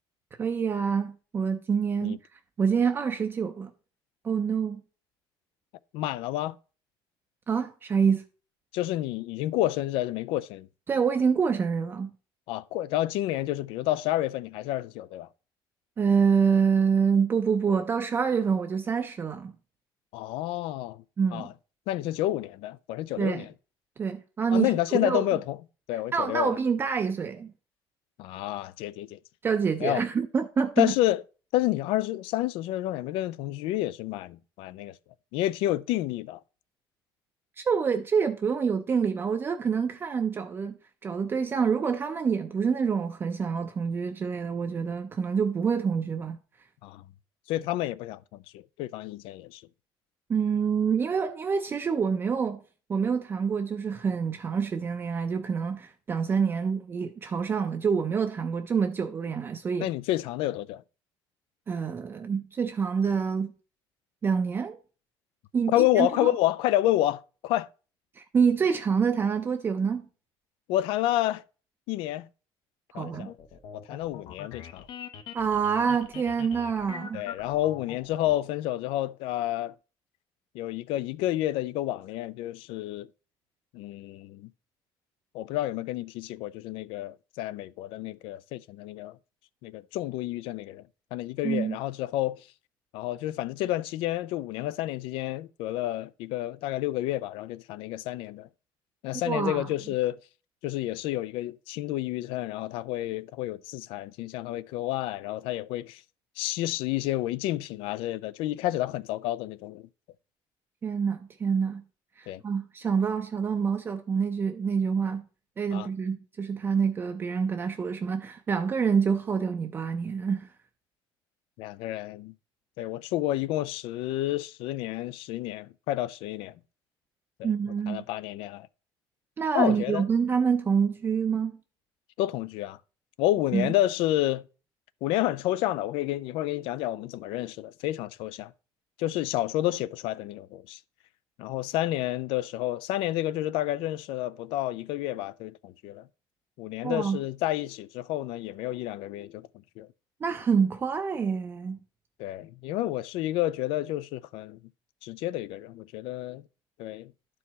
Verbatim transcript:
可以呀，我今年你我今年二十九了。Oh no！满了吗？啊，啥意思？就是你已经过生日还是没过生日对，我已经过生日了。啊？过，然后今年就是比如到十二月份你还是二十九，对吧？嗯、不不不，到十二月份我就三十了。哦嗯，啊，那你是九五年的，我是九六年对的对。啊，啊，你是那你到现在都没有九六，同，对，我是那我那我比九六的你大一岁，啊，姐姐姐姐，叫姐姐。没有，但是但是你二十三十岁的时候也没跟人同居，也是蛮蛮那个什么，你也挺有定力的。这我也这也不用有定理吧？我觉得可能看找的找的对象，如果他们也不是那种很想要同居之类的，我觉得可能就不会同居吧。啊，所以他们也不想同居，对方意见也是。嗯，因为因为其实我没有我没有谈过就是很长时间恋爱，就可能两三年一朝上的，就我没有谈过这么久的恋爱，所以那你最长的有多久？呃最长的两年，一一快问我，快问年多。我，快点问我，快！你最长的谈了多久呢？我谈了一年，开好吧。玩笑，我谈了五年最长。啊，天呐！对，然后我五年之后分手之后，呃，有一个一个月的一个网恋，就是，嗯，我不知道有没有跟你提起过，就是那个在美国的那个费城的那个那个重度抑郁症那个人，他那一个月，然嗯后之后，然后就是反正这段期间就五年和三年之间隔了一个大概六个月吧，然后就谈了一个三年的，那三年这个就哇。是就是也是有一个轻度抑郁症，然后他会他会有自残倾向，他会割腕，然后他也会吸食一些违禁品啊之类的，就一开始他很糟糕的那种人。天呐，天呐！对啊，想到想到毛晓彤那句那句话，哎，不啊，是，就是他那个别人跟他说的什么，两个人就耗掉你八年。两个人，对我处过一共十十年十一年，快到十一年，对我谈了嗯，八年恋爱，但那你有我觉得跟他们同居吗？都同居啊。我五年嗯的是五年很抽象的，我可以给你一会儿给你讲讲我们怎么认识的，非常抽象，就是小说都写不出来的那种东西。然后三年的时候，三年这个就是大概认识了不到一个月吧，就是同居了。五年的哦，是在一起之后呢，也没有一两个月就同居了。那很快耶。对，因为我是一个觉得就是很直接的一个人，我觉得对，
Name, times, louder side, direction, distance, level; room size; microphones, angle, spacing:
voice 1, 0.4-2.2 2.6-3.7 4.2-4.8 7.5-8.2 10.9-12.1 16.0-19.5 21.2-21.5 23.2-23.5 24.0-25.3 26.1-27.5 29.4-30.9 37.6-40.8 41.0-46.4 50.3-52.6 52.9-59.9 61.7-63.5 64.2-64.8 65.5-66.3 68.2-70.1 72.9-73.3 75.3-77.2 91.4-91.8 99.2-99.7 110.8-111.8 112.2-115.2 115.6-120.5 127.4-128.0 129.4-131.6 133.5-133.7 146.8-147.2 150.2-151.8, right 6 dB, 25° right, 0.5 m, -26 dB
voice 2, 5.9-6.5 8.7-10.7 12.5-15.3 20.1-21.0 21.3-21.5 21.9-23.5 24.5-25.6 25.9-26.6 28.2-29.2 29.8-30.0 30.8-31.2 31.5-35.0 35.3-36.4 46.8-47.0 47.5-48.2 48.5-49.6 59.8-60.8 65.7-67.7 70.7-71.4 71.9-72.3 72.9-73.3 73.9-74.9 77.1-79.7 80.5-83.1 83.7-84.5 85.3-89.2 89.6-90.8 91.1-92.5 92.9-98.5 99.0-100.2 100.6-106.0 106.4-109.8 112.3-112.4 115.7-115.9 121.6-122.3 122.8-126.5 127.4-127.5 127.9-128.7 129.5-130.0 132.2-132.8 133.2-134.4 135.0-138.5 139.0-140.8 141.4-146.1 146.6-149.5 149.8-149.9 152.2-154.6 155.0-156.4 156.8-157.1, left 15 dB, 85° left, 0.4 m, -29 dB
sound 1, 73.0-78.3, left 7 dB, 65° left, 1.0 m, -43 dB
11.5 x 4.7 x 4.1 m
cardioid pair, 155°, 9 cm